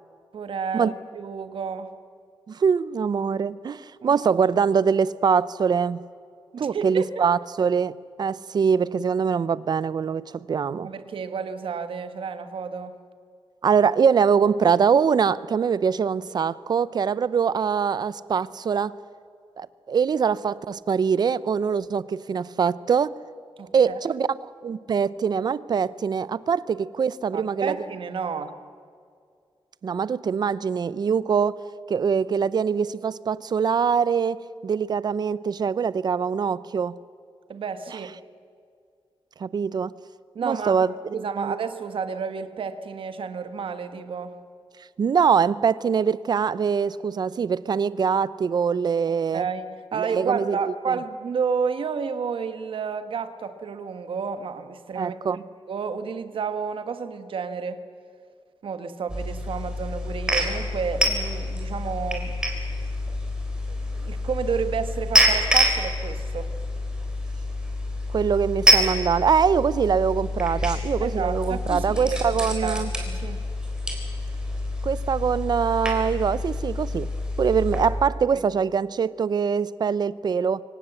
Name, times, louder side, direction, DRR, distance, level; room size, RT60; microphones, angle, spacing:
voice 1, 0.3-1.9 4.0-4.2 6.5-7.2 10.8-12.9 23.6-24.2 27.3-28.6 37.5-38.1 40.3-40.8 41.1-44.3 49.3-57.8 58.6-62.4 63.7-66.5 71.0-73.4 78.3-78.4, right 6 dB, 70° right, 10 dB, 1.3 m, -31 dB
voice 2, 2.5-6.0 6.6-10.9 13.6-19.0 19.6-23.1 23.7-24.4 24.6-27.8 29.8-31.6 31.9-37.0 39.4-39.9 40.4-41.6 45.0-49.5 50.0-51.0 55.0-55.4 68.1-72.9 74.8-77.1 77.4-80.6, right 6 dB, 50° right, 18 dB, 0.5 m, -23 dB
sound 1, 59.1-77.9, equal, 10° right, 3.7 m, -27 dB
24.0 x 18.0 x 7.9 m, 2.3 s
wide cardioid pair, 160°, 9 cm